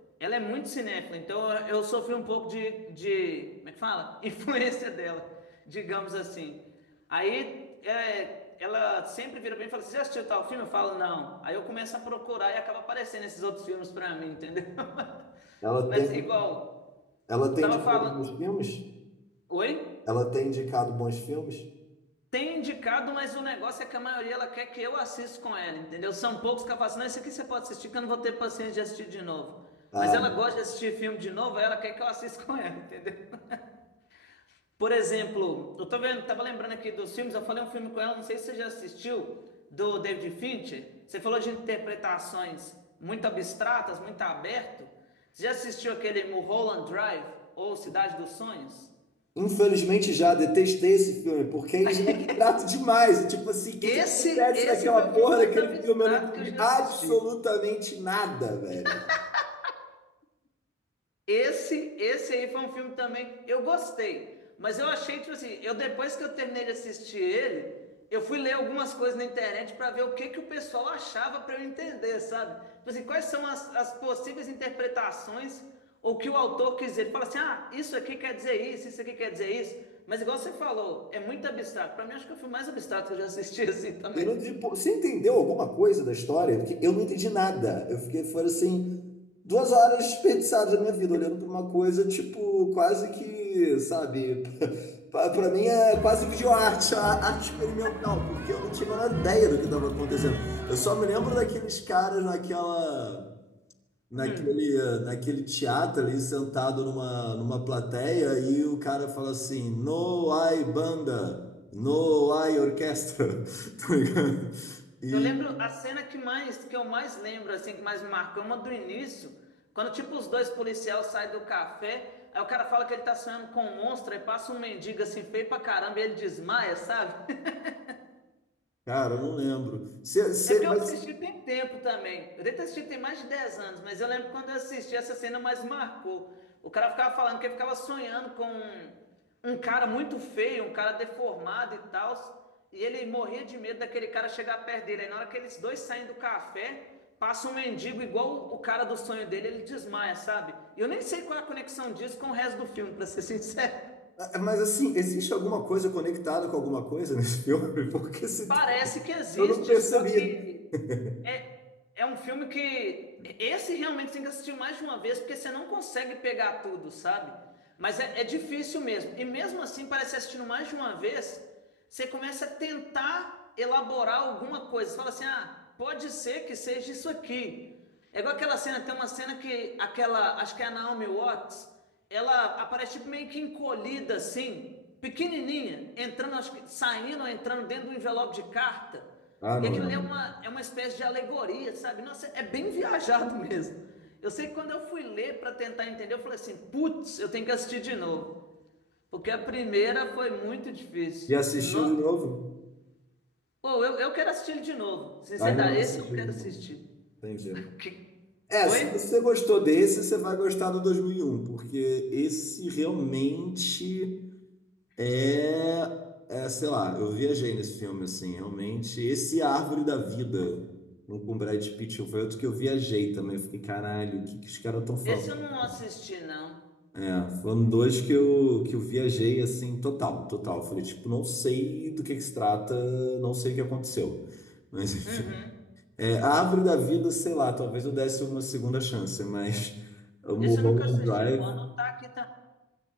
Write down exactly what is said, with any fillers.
Ela é muito cinéfila, então eu sofri um pouco de, de como é que fala? Influência dela, digamos assim. Aí é, ela sempre vira pra mim e fala assim, você já assistiu tal filme? Eu falo, não. Aí eu começo a procurar e acaba aparecendo esses outros filmes pra mim, entendeu? Ela Mas tem, igual... Ela tem indicado falando... bons filmes? Oi? Ela tem indicado bons filmes? Tem indicado, mas o negócio é que a maioria ela quer que eu assista com ela, entendeu? São poucos que ela fala assim, não, esse aqui você pode assistir que eu não vou ter paciência de assistir de novo. Mas ah. ela gosta de assistir filme de novo, aí ela quer que eu assista com ela, entendeu? Por exemplo, eu tô vendo, tava lembrando aqui dos filmes, eu falei um filme com ela, não sei se você já assistiu, do David Fincher. Você falou de interpretações muito abstratas, muito aberto. Você já assistiu aquele Mulholland Drive, ou Cidade dos Sonhos? Infelizmente já detestei esse filme, porque ele já é trato demais. Tipo assim, que esse, que esse daquela porra daquele filme eu não vi absolutamente nada, velho. Esse, esse aí foi um filme também, eu gostei, mas eu achei, tipo assim, eu depois que eu terminei de assistir ele, eu fui ler algumas coisas na internet para ver o que, que o pessoal achava para eu entender, sabe? Tipo assim, quais são as, as possíveis interpretações ou que o autor quis dizer. Ele fala assim, ah, isso aqui quer dizer isso, isso aqui quer dizer isso. Mas igual você falou, é muito abstrato. Para mim, acho que é o filme mais abstrato que eu já assisti assim também. Eu não, você entendeu alguma coisa da história? Porque eu não entendi nada. Eu fiquei, foram assim, duas horas desperdiçadas da minha vida, olhando para uma coisa, tipo, quase que, sabe... Para mim é quase videoarte, arte experimental, porque eu não tinha nada ideia do que estava acontecendo. Eu só me lembro daqueles caras naquela... Naquele, hum. naquele teatro ali, sentado numa, numa plateia, e o cara fala assim, no hay banda, no hay orquestra, tá ligado? E... Eu lembro, a cena que, mais, que eu mais lembro, assim, que mais me marcou, uma do início, quando tipo os dois policiais saem do café, aí o cara fala que ele tá sonhando com um monstro, aí passa um mendigo assim, feio pra caramba, e ele desmaia, sabe? Cara, eu não lembro. Cê, cê, é que eu mas... assisti tem tempo também. Eu devo ter assistido tem mais de dez anos, mas eu lembro quando eu assisti, essa cena mais marcou. O cara ficava falando que ele ficava sonhando com um, um cara muito feio, um cara deformado e tal, e ele morria de medo daquele cara chegar perto dele. Aí na hora que eles dois saem do café, passa um mendigo igual o cara do sonho dele, ele desmaia, sabe? E eu nem sei qual é a conexão disso com o resto do filme, pra ser sincero. Mas assim, existe alguma coisa conectada com alguma coisa nesse filme? Porque se... Parece que existe. Eu não percebi. É, é um filme que... Esse realmente tem que assistir mais de uma vez, porque você não consegue pegar tudo, sabe? Mas é, é difícil mesmo. E mesmo assim, parece assistindo mais de uma vez, você começa a tentar elaborar alguma coisa. Você fala assim, ah, pode ser que seja isso aqui. É igual aquela cena, tem uma cena que aquela, acho que é a Naomi Watts, ela aparece tipo meio que encolhida assim, pequenininha, entrando, acho que, saindo ou entrando dentro do envelope de carta. Ah, e aquilo é uma, é uma espécie de alegoria, sabe? Nossa, é bem viajado mesmo. Eu sei que quando eu fui ler para tentar entender, eu falei assim, putz, eu tenho que assistir de novo. Porque a primeira foi muito difícil. E assistiu de novo? Pô, eu, eu quero assistir ele de novo. Sinceramente, esse eu quero assistir. Entendi. É, Oi? Se você gostou desse, você vai gostar do dois mil e um, porque esse realmente é, é, sei lá, eu viajei nesse filme, assim, realmente, esse Árvore da Vida, com Brad Pitt, foi outro que eu viajei também, eu fiquei, caralho, o que, que os caras estão falando? Esse eu não assisti, não. É, foram dois que eu, que eu viajei, assim, total, total, eu falei, tipo, não sei do que, que se trata, não sei o que aconteceu, mas enfim... Uhum. É, a Árvore da Vida, sei lá, talvez eu desse uma segunda chance, mas o Mulholland Drive... Vou anotar aqui, tá?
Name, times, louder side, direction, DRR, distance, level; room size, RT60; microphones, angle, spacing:
voice 1, 0.2-5.2 5.7-6.6 7.1-7.5 7.8-15.1 15.9-16.6 17.6-18.1 19.5-19.8 22.3-29.5 30.0-33.6 34.1-34.3 34.8-39.3 39.7-40.9 41.1-42.7 43.0-44.9 45.4-47.3 47.6-48.8 51.8-52.4 53.8-55.7 56.0-57.2 58.8-59.7 61.3-64.2 64.6-67.7 68.1-72.6 72.9-75.6 76.0-79.7 80.1-84.3 104.1-104.5 115.1-119.3 119.8-122.0 122.3-128.0 130.5-136.2 136.6-138.9 139.4-142.2 142.7-146.8 147.2-153.8 158.5-160.4 161.2-161.4 162.0-163.0 163.2-167.3 167.8-171.4 171.9-173.3 173.6-175.5 175.8-177.5 178.1-181.6 182.1-184.6 185.0-189.0 189.6-193.7 194.2-198.3 199.1-201.3 201.6-201.9 203.6-206.8 207.5-208.0 208.6-208.9 225.0-226.6 235.0-235.6 240.4-240.9 241.2-242.3, left 2 dB, 60° left, 4 dB, 2.6 m, -31 dB
voice 2, 15.6-16.2 17.3-18.8 20.1-21.6 29.9-30.2 49.4-53.9 54.2-58.9 84.1-89.0 89.4-103.3 104.1-111.4 111.7-115.4 128.9-130.9 154.2-158.5 159.4-160.3 160.7-161.2 189.4-190.1 201.3-202.4 205.4-206.6 207.2-207.7 208.5-214.2 215.0-216.0 216.3-220.7 221.1-225.2 225.6-225.7 226.9-234.2 234.7-235.2 236.0-239.7 240.2-241.6, left 1 dB, 15° left, 5 dB, 2.6 m, -27 dB
sound 1, 95.9-101.5, equal, 15° right, 2.6 m, -34 dB
26.5 x 20.0 x 8.7 m, 1.0 s
head